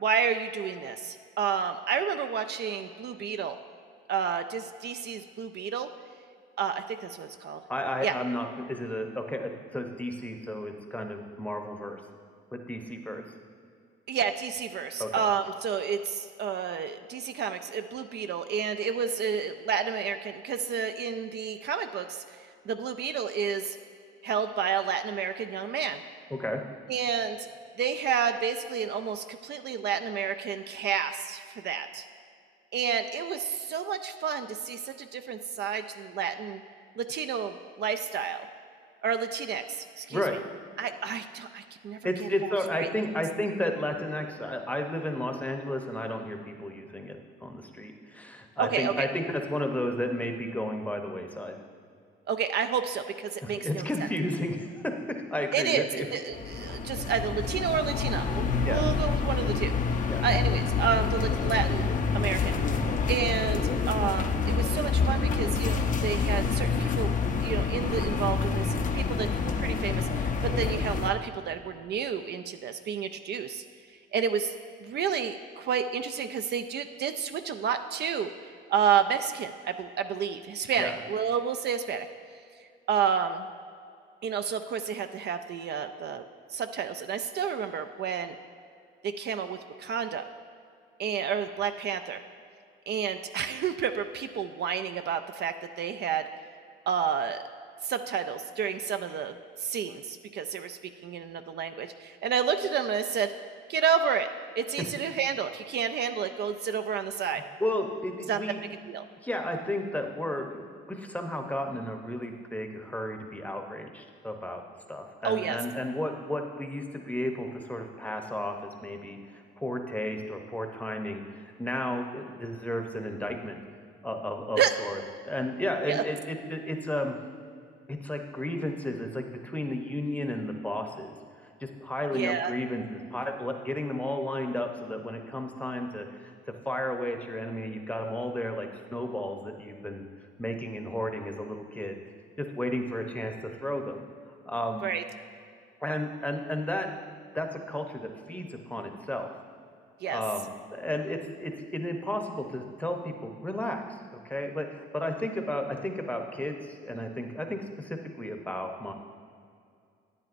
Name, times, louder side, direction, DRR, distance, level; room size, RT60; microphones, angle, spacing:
voice 1, 0.0-3.6 4.1-5.9 6.6-7.6 8.0-8.1 14.1-23.8 24.2-26.0 26.9-27.5 27.8-32.0 32.7-36.6 37.0-38.5 39.0-40.2 40.8-42.9 48.6-49.0 52.3-53.8 55.5-62.6 63.1-63.6 63.9-67.1 67.4-73.6 74.1-74.5 74.8-78.3 78.7-82.1 82.9-83.5 84.2-86.2 86.5-88.4 89.0-90.3 91.0-92.2 92.9-96.3 96.9-97.4 97.8-103.3 103.7-104.3 104.6-107.4 108.3-108.4 108.8-109.0 115.2-115.6 124.6-124.7 125.9-126.0 132.1-132.5 144.8-145.0 150.0-150.2, right 7 dB, 55° right, 9 dB, 0.4 m, -30 dB
voice 2, 7.7-12.0 12.5-13.2 15.0-15.3 26.3-26.6 40.1-40.4 42.0-51.6 53.4-54.9 55.3-56.1 58.6-58.8 60.0-60.2 80.8-81.0 104.8-104.9 107.6-108.6 109.2-114.6 114.9-119.2 119.6-123.6 124.0-127.2 127.9-131.2 131.6-136.3 136.6-140.0 140.4-142.0 142.4-144.0 144.5-144.8 145.8-146.9 147.3-149.3 150.0-153.8 154.1-158.9, left 1 dB, 5° left, 4 dB, 0.8 m, -33 dB
sound 1, 56.3-71.1, left 5 dB, 40° left, 0.6 m, -27 dB
10.5 x 9.0 x 2.6 m, 2.3 s
cardioid pair, 90°, 20 cm